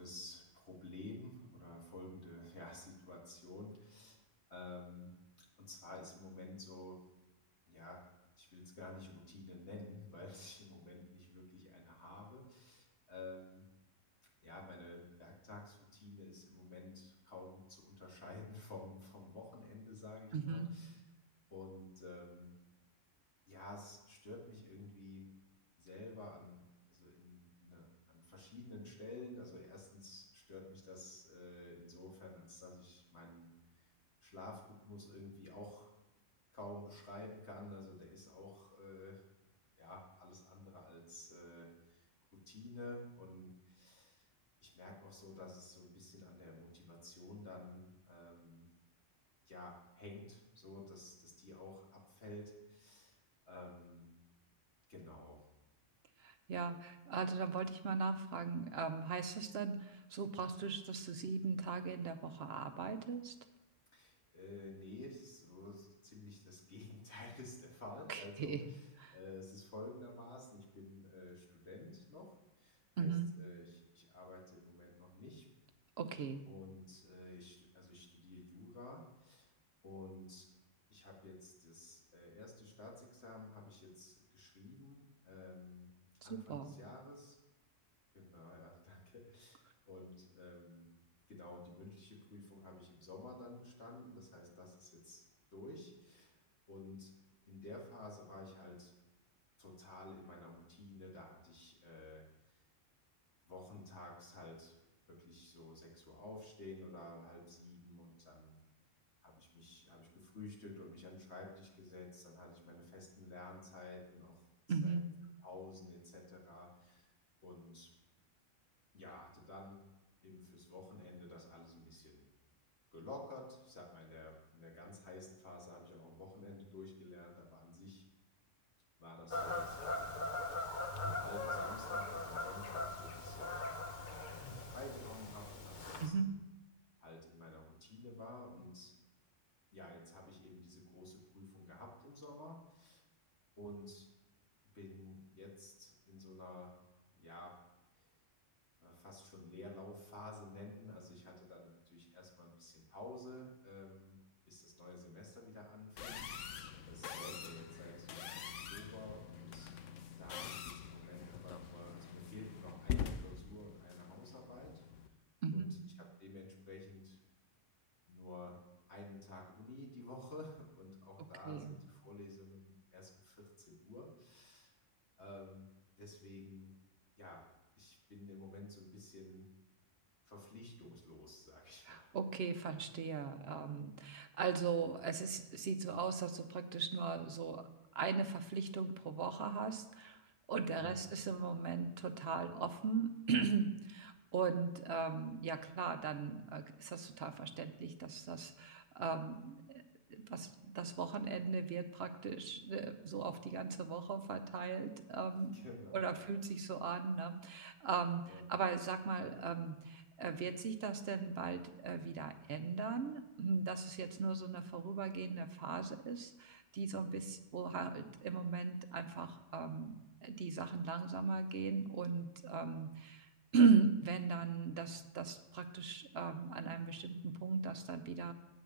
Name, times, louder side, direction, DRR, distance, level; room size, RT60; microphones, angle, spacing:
voice 1, 0.0-4.2 4.5-5.2 5.6-7.0 7.7-8.0 8.4-13.7 14.4-21.0 21.5-22.5 23.5-25.3 25.8-33.5 33.8-33.9 34.2-35.9 36.5-39.2 39.8-42.0 42.3-44.3 44.6-48.7 49.5-53.2 53.5-54.1 54.9-55.4 63.9-75.4 76.5-79.5 79.8-80.5 80.9-85.9 86.2-87.4 88.1-90.9 91.3-95.2 95.5-96.4 96.7-97.1 97.5-98.9 99.6-102.2 103.5-104.8 105.1-108.5 109.2-114.4 114.7-115.0 115.4-117.1 117.4-117.9 118.9-119.8 120.2-122.3 122.9-128.0 129.0-130.3 130.6-133.6 134.2-136.3 137.0-138.9 139.7-143.0 143.6-144.1 144.7-146.7 147.2-147.6 148.0-148.1 148.8-154.2 154.5-159.7 160.2-164.8 165.5-165.8 166.2-167.2 168.1-168.6 168.9-174.7 175.2-175.7 176.0-176.7 177.2-177.4 177.8-179.5 180.3-182.1 190.8-191.2 205.5-206.3 208.3-208.4, left 2 dB, 60° left, -2 dB, 2.2 m, -52 dB
voice 2, 20.3-20.7 56.2-63.3 68.1-68.6 69.0-69.2 73.0-73.3 76.0-76.4 86.3-86.7 114.7-115.0 136.0-136.3 165.4-165.7 171.4-171.8 181.9-187.6 188.0-190.2 190.5-199.8 200.1-205.5 205.9-219.9 220.2-228.3, right 5 dB, 60° right, 9 dB, 0.9 m, -38 dB
Fowl / Bird vocalization bird call bird song, 129.3-136.1, left 2 dB, 45° left, 0.9 m, -41 dB
sound 1, 156.0-165.1, left 8 dB, 75° left, 0.9 m, -45 dB
8.3 x 5.5 x 7.0 m, 1.0 s
omnidirectional pair, 1.3 m